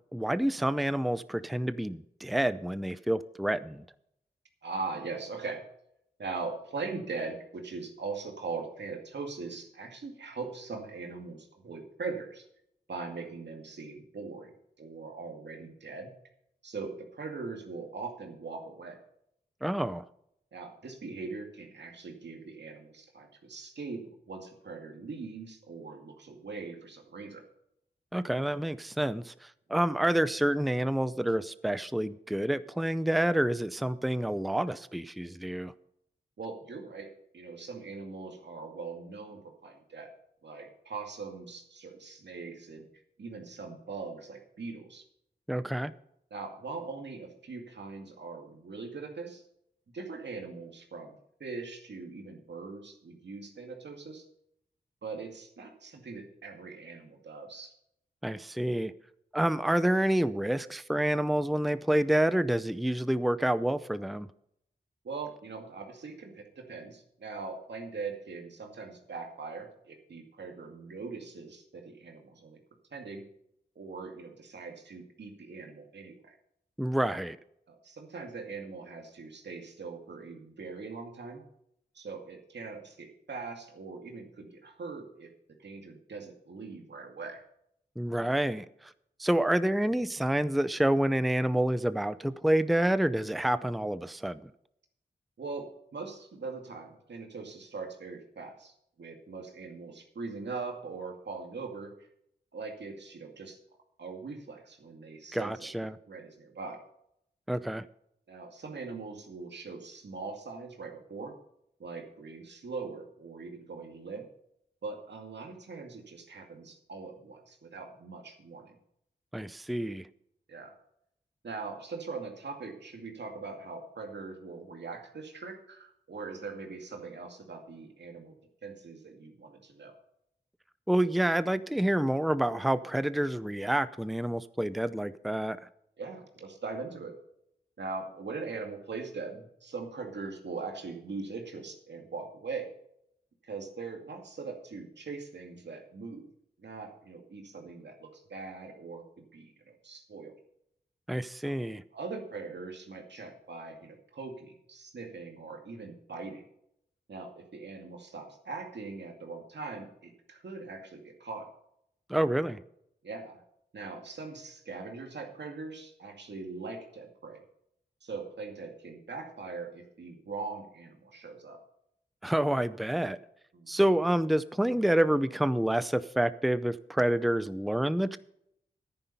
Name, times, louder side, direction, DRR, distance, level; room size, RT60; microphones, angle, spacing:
voice 1, 0.1-3.8 19.6-20.0 28.1-35.7 45.5-45.9 58.2-58.9 59.3-64.3 76.8-77.4 88.0-88.9 89.2-94.5 105.3-106.0 107.5-107.8 119.3-120.1 130.9-135.6 151.1-151.8 162.1-162.6 172.2-173.2 173.7-178.2, right 1 dB, ahead, 14 dB, 0.6 m, -28 dB
voice 2, 4.6-5.6 6.2-12.5 12.9-16.1 16.6-19.0 20.5-27.4 29.7-29.9 36.4-40.1 40.4-42.8 43.2-45.0 46.3-49.4 49.9-54.2 55.0-57.7 65.0-72.6 72.9-73.2 73.8-76.4 77.7-81.4 81.9-85.3 85.6-87.4 95.4-95.7 95.9-101.9 102.5-103.6 104.0-105.5 106.1-106.8 108.3-111.3 111.8-114.2 114.8-118.8 120.5-120.8 121.4-128.4 128.6-129.9 136.0-137.1 137.8-142.7 143.4-146.3 146.6-150.3 151.4-151.5 151.9-156.4 157.1-161.5 163.0-163.4 163.7-167.4 168.0-171.6 173.5-173.7, right 4 dB, 75° right, 3 dB, 2.3 m, -41 dB
10.5 x 9.8 x 5.4 m, 0.74 s
cardioid pair, 45°, 18 cm